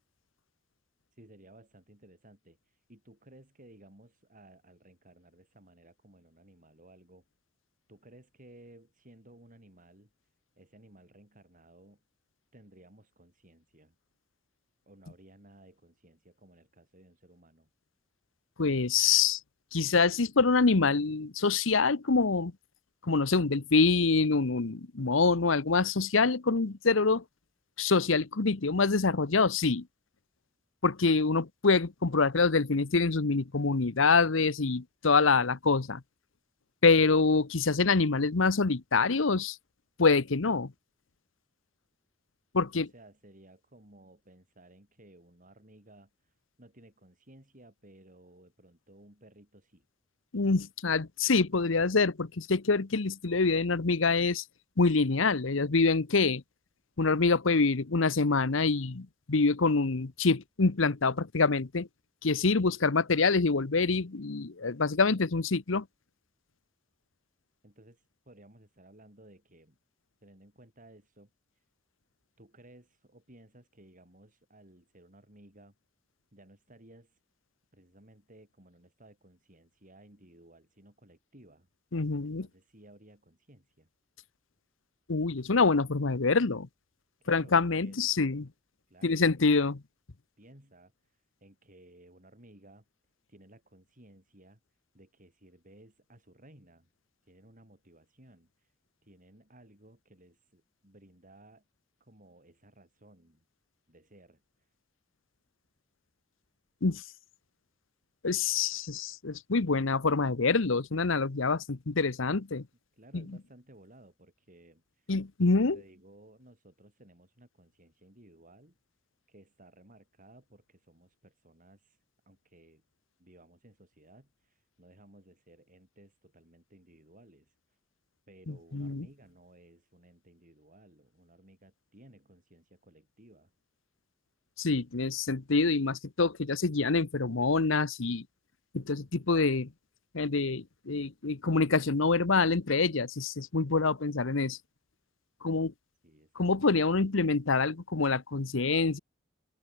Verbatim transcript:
Sí, sería bastante interesante. ¿Y tú crees que, digamos, a- al reencarnar de esta manera como en un animal o algo, tú crees que siendo un animal, ese animal reencarnado, tendríamos conciencia? ¿O no habría nada de conciencia como en el caso de un ser humano? Pues quizás si fuera un animal social como, como no sé, un delfín, un, un mono, algo más social, con un cerebro social y cognitivo más desarrollado, sí, porque uno puede comprobar que los delfines tienen sus mini comunidades y toda la, la cosa, pero quizás en animales más solitarios puede que no, O porque sea, sería como pensar en que una hormiga no tiene conciencia, pero de pronto un perrito sí. mm, ah, sí, podría ser, porque es que hay que ver que el estilo de vida de una hormiga es muy lineal. Ellas viven que una hormiga puede vivir una semana y vive con un chip implantado prácticamente, que es ir, buscar materiales y volver y, y, eh, básicamente es un ciclo. Entonces, podríamos estar hablando de que, teniendo en cuenta esto, ¿tú crees o piensas que, digamos, al ser una hormiga, ya no estarías precisamente como en un estado de conciencia individual, sino colectiva? Ujú. Entonces sí habría conciencia. Uy, es una buena forma de verlo. Claro, porque, Francamente, sí, tiene claro, porque sentido. piensa en que una hormiga tiene la conciencia de que sirves a su reina, tienen una motivación, tienen algo que les brinda como esa razón de ser. Es, es, es muy buena forma de verlo, es una analogía bastante interesante. Claro, Y, es bastante volado porque, y- como te ujú. digo, nosotros tenemos una conciencia individual que está remarcada porque somos personas, aunque vivamos en sociedad, no dejamos de ser entes totalmente individuales. Pero una Ujú. hormiga no es un ente individual, una hormiga tiene conciencia colectiva. Sí, tiene sentido y más que todo que ellas se guían en feromonas y, y todo ese tipo de, eh, de, de- de comunicación no verbal entre ellas. Es, es muy volado pensar en eso. ¿Cómo, Sí, es cómo podría uno implementar algo como la conciencia?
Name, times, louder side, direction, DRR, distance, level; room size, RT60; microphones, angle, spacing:
voice 1, 1.1-7.2 7.9-10.1 10.6-12.0 12.5-14.0 14.9-17.7 42.7-49.9 67.6-69.8 70.2-71.6 72.4-75.7 76.3-77.2 77.7-81.7 82.2-83.9 87.2-87.9 88.9-89.8 90.4-92.9 93.3-94.6 94.9-96.9 97.2-98.7 99.0-101.7 102.0-103.4 103.9-104.7 112.9-115.1 115.5-118.7 119.3-122.0 122.3-122.8 123.2-127.8 128.3-133.5 146.0-146.7, right 1 dB, 40° right, 7.2 m, -57 dB
voice 2, 18.6-19.4 19.7-22.5 23.0-27.2 27.8-29.8 30.8-36.0 36.8-39.6 40.0-40.7 42.5-42.9 50.3-54.4 54.8-56.4 57.0-61.9 62.2-65.8 81.9-82.5 85.1-86.7 87.3-88.5 89.0-89.8 106.8-107.0 108.2-112.6 113.1-113.2 115.1-115.8 128.5-129.1 134.6-138.2 138.7-139.7 140.1-144.6 145.4-145.7 146.4-149.0, left 4 dB, 75° left, 1.0 m, -26 dB
open air
head